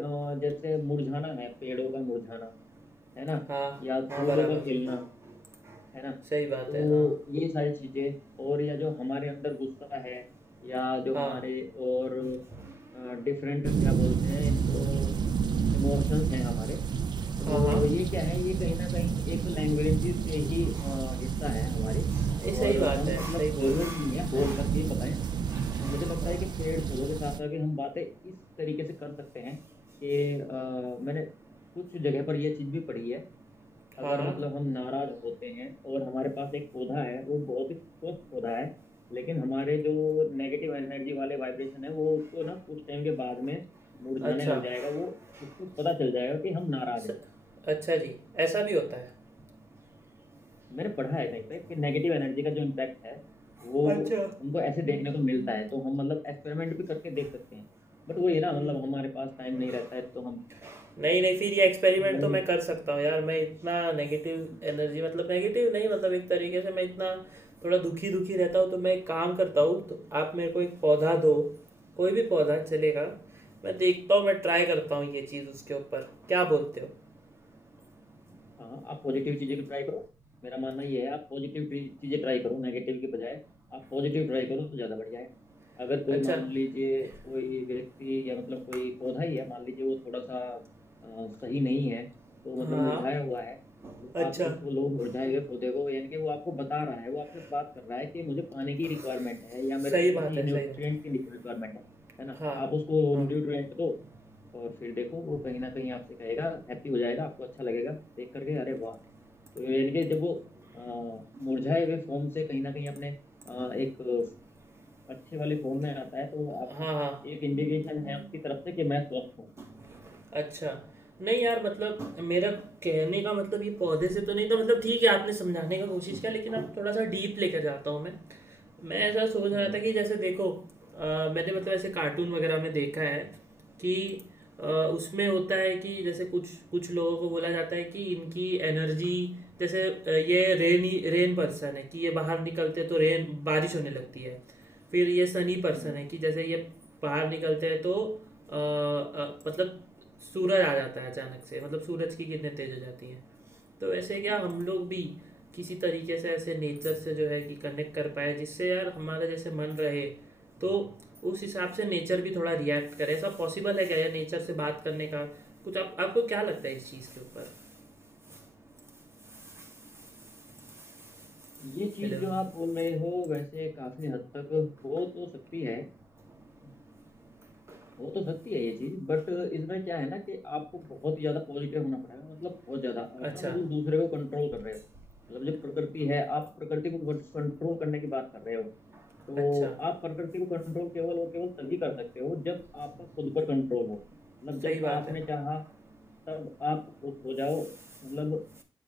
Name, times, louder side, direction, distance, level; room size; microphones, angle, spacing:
voice 1, 0.0-2.5 3.2-3.4 3.8-5.0 5.9-6.2 6.7-10.2 10.6-12.4 12.9-15.1 15.7-16.8 17.4-22.0 22.5-25.2 25.8-29.6 30.0-31.3 31.7-33.2 34.0-38.7 39.1-43.6 44.0-45.1 45.6-47.1 50.7-53.2 53.6-54.1 54.4-57.6 58.1-60.4 62.1-62.4 64.5-64.6 78.6-80.0 80.4-83.4 83.7-85.3 85.8-90.6 91.0-92.1 92.4-93.6 94.0-94.3 94.6-101.8 102.2-103.9 104.5-109.0 109.5-110.4 110.7-113.1 113.4-114.3 115.1-116.9 117.2-119.5 129.5-129.8 145.7-146.0 154.3-154.5 171.6-175.9 176.6-176.7 178.0-184.8 185.3-188.7 189.3-194.0 194.4-195.6 196.3-197.7 198.0-198.4, left 3 dB, 25° left, 1.6 m, -32 dB
voice 2, 4.1-4.9 6.3-7.1 11.1-11.4 17.5-17.8 22.4-24.0 24.3-24.6 25.5-26.4 34.0-34.4 44.2-44.9 47.7-49.0 53.8-54.3 54.8-55.0 55.4-55.5 58.5-58.7 60.6-67.2 67.6-69.8 70.1-71.5 72.0-73.1 73.6-76.0 76.3-76.9 86.3-86.4 92.6-93.1 94.1-94.6 99.9-100.8 102.4-102.6 103.1-103.3 116.7-117.2 117.5-117.6 118.0-118.2 120.3-120.8 121.2-128.1 128.8-130.6 131.0-133.2 133.8-134.2 134.6-144.3 144.9-146.6 147.0-148.1 148.5-149.7 150.3-153.2 153.8-155.1 155.6-160.1 160.6-160.9 161.2-165.3 165.7-167.0 167.3-167.4 172.0-172.4 183.2-183.6 189.6-189.7 194.6-195.1, right 2 dB, 30° right, 1.7 m, -29 dB
sound 1, 13.6-27.4, right 6 dB, 60° right, 0.5 m, -29 dB
7.7 x 5.1 x 3.7 m
wide cardioid pair, 110°, 8 cm